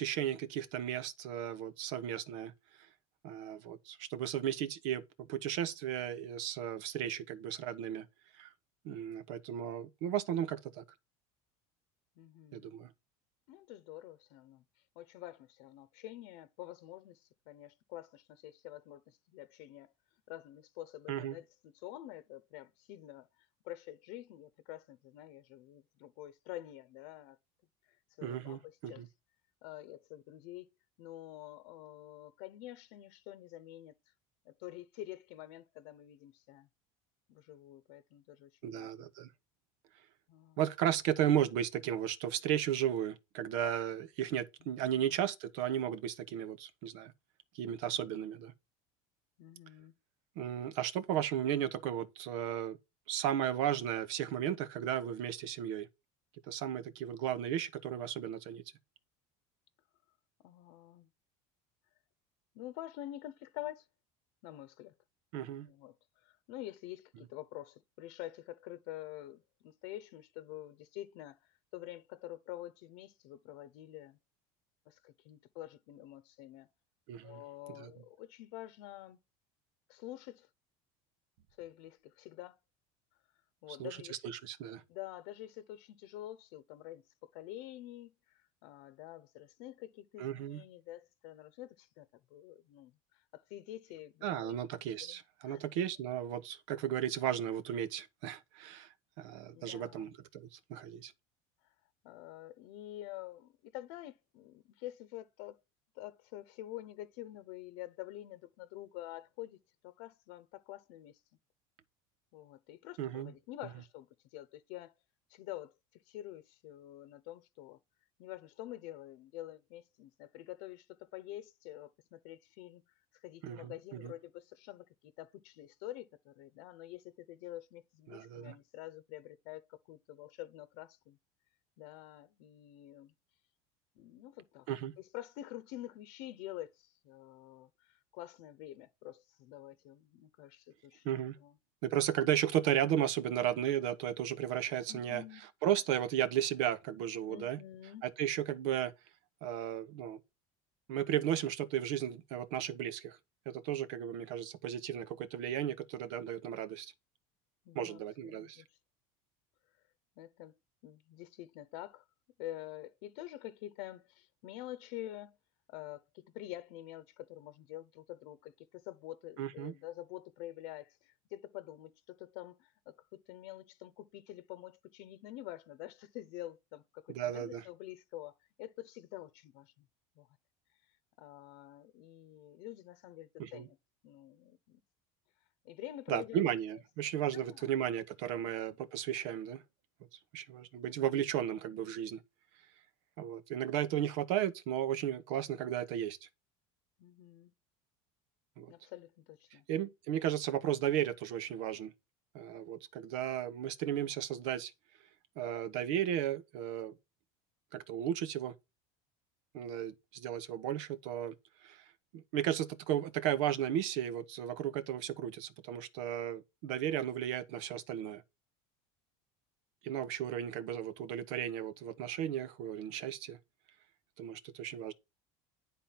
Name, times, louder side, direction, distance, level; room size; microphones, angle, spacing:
voice 1, 0.0-2.5 3.2-8.1 8.4-8.5 8.8-10.8 12.5-12.9 21.1-21.4 28.2-29.1 38.6-39.3 40.6-47.1 47.5-48.5 50.4-52.8 53.1-55.9 56.5-58.6 65.3-65.7 77.1-77.4 77.8-77.9 83.8-84.0 84.2-84.8 90.2-90.6 94.2-98.9 99.2-101.1 113.0-113.3 123.4-124.1 128.1-128.5 134.7-134.9 141.0-141.3 141.8-147.6 148.0-148.9 149.4-150.2 150.9-153.2 153.5-156.9 157.7-158.6 169.4-169.7 177.1-177.6 183.4-183.7 186.1-189.6 190.3-192.2 193.2-196.3 198.6-198.7 199.7-201.9 202.3-204.7 205.4-206.9 207.7-208.5 209.5-211.3 211.6-211.8 212.1-218.2 219.8-223.4 224.2-224.9, right 10 dB, 80° right, 1.1 m, -34 dB
voice 2, 12.2-12.7 13.5-19.9 20.3-27.4 27.8-29.1 29.6-30.7 31.0-34.1 34.4-36.7 37.3-39.1 40.3-40.6 44.8-45.1 49.4-49.9 60.1-60.2 60.4-61.1 62.5-63.9 64.4-64.9 65.6-74.2 74.9-76.7 77.2-79.2 79.9-80.5 81.6-82.6 83.6-84.3 84.9-94.5 95.0-95.6 99.5-100.1 101.6-101.7 102.0-105.6 105.9-109.6 109.8-111.2 112.3-114.9 115.3-117.8 118.2-131.2 131.8-133.1 134.0-134.7 135.0-141.1 141.4-141.6 144.9-145.4 147.3-148.0 157.6-158.8 159.7-159.8 160.2-160.5 160.8-162.0 162.4-165.4 165.7-179.8 180.2-180.3 180.7-183.8 184.0-184.8 185.6-186.6 187.3-187.7 197.0-197.5 198.7-199.6, left 15 dB, 75° left, 0.8 m, -48 dB
10.0 x 3.8 x 5.8 m
cardioid pair, 135°, 16 cm